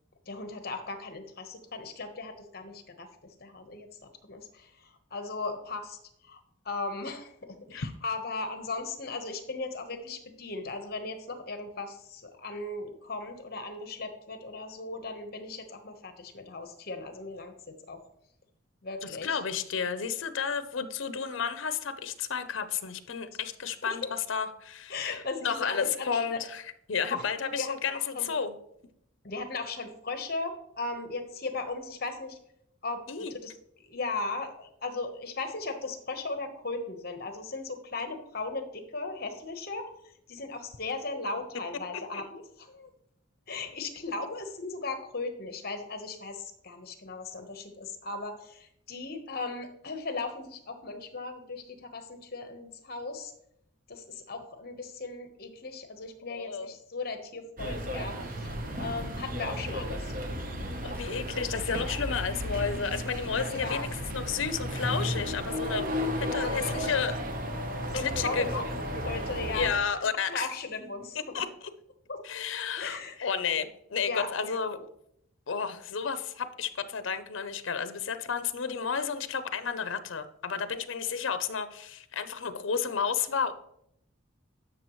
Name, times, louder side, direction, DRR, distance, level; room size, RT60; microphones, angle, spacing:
voice 1, 0.3-3.9 4.2-6.0 6.2-6.4 6.6-18.0 18.8-19.4 23.8-24.0 24.9-26.2 27.1-28.3 29.2-32.4 32.8-33.0 33.4-33.5 33.9-39.9 40.3-42.4 42.7-42.9 43.5-53.3 53.9-60.1 63.5-63.9 66.3-66.9 67.8-68.6 69.0-69.7 70.3-71.4 72.1-72.2 72.8-73.2 74.1-74.3, left 3 dB, 50° left, 7 dB, 1.1 m, -37 dB
voice 2, 19.0-26.6 26.9-28.5 33.1-33.3 41.9-42.2 56.3-56.7 60.8-65.9 66.2-67.1 67.9-68.5 69.5-70.5 71.1-71.5 72.2-74.9 75.5-83.5, left 6 dB, 70° left, 11 dB, 0.6 m, -32 dB
sound 1, 57.6-69.8, equal, 45° right, 0.9 m, -34 dB
12.0 x 6.3 x 3.1 m, 0.75 s
head